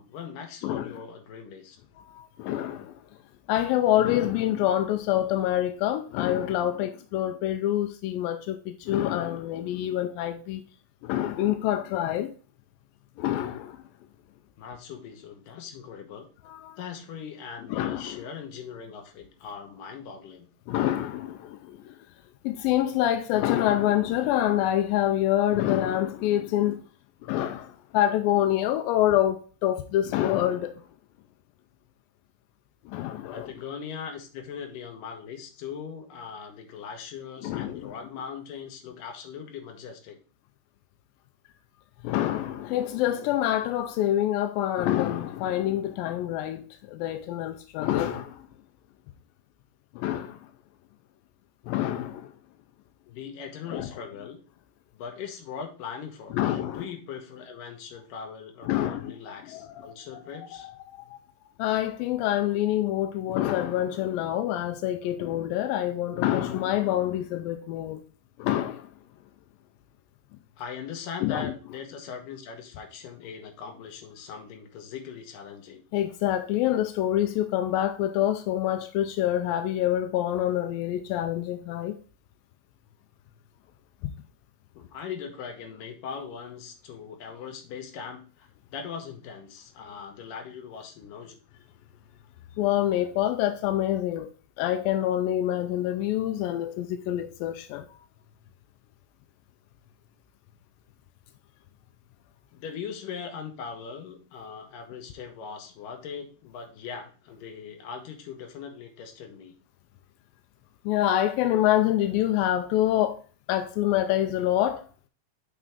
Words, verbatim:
When next on your dream list? I have always been drawn to South America. I would love to explore Peru, see Machu Picchu, and maybe even hike the Inca Trail. Machu Picchu, that's incredible. The history and the sheer engineering of it are mind boggling. It seems like such an adventure, and I have heard the landscapes in Patagonia are out of this world. Patagonia is definitely on my list too. Uh, the glaciers and the rock mountains look absolutely majestic. It's just a matter of saving up and um, finding the time right, the eternal struggle. The eternal struggle, but it's worth planning for. Do you prefer adventure travel or more relaxed culture trips? I think I'm leaning more towards adventure now as I get older. I want to push my boundaries a bit more. I understand that there's a certain satisfaction in accomplishing something physically challenging. Exactly, and the stories you come back with are so much richer. Have you ever gone on a really challenging hike? I did a trek in Nepal once to Everest Base Camp. That was intense. Uh, the latitude was no joke. Wow, Nepal, that's amazing. I can only imagine the views and the physical exertion. The views were unparalleled. Uh, every step was worth it. But yeah, the altitude definitely tested me. Yeah, I can imagine. Did you have to acclimatize a lot?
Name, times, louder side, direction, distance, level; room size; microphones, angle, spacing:
voice 1, 0.0-1.8 14.6-16.3 16.8-20.5 33.3-40.2 53.1-54.4 54.9-60.7 70.6-75.8 84.7-91.3 102.5-109.5, left 6 dB, 70° left, 2.4 m, -40 dB
voice 2, 2.1-3.0 3.5-10.6 11.0-12.3 13.2-13.8 16.5-16.8 17.7-18.2 20.7-22.0 22.4-26.9 27.2-30.8 32.9-33.5 37.4-37.9 42.0-48.4 50.0-50.5 51.7-52.3 53.7-53.9 56.3-56.8 58.7-59.1 59.5-59.9 60.6-61.2 61.6-68.0 68.4-68.9 71.2-71.5 75.9-82.0 84.0-84.1 92.6-94.3 94.6-97.9 110.9-113.2 113.5-114.9, left 12 dB, 85° left, 2.1 m, -26 dB
7.3 x 4.7 x 3.5 m
omnidirectional pair, 4.7 m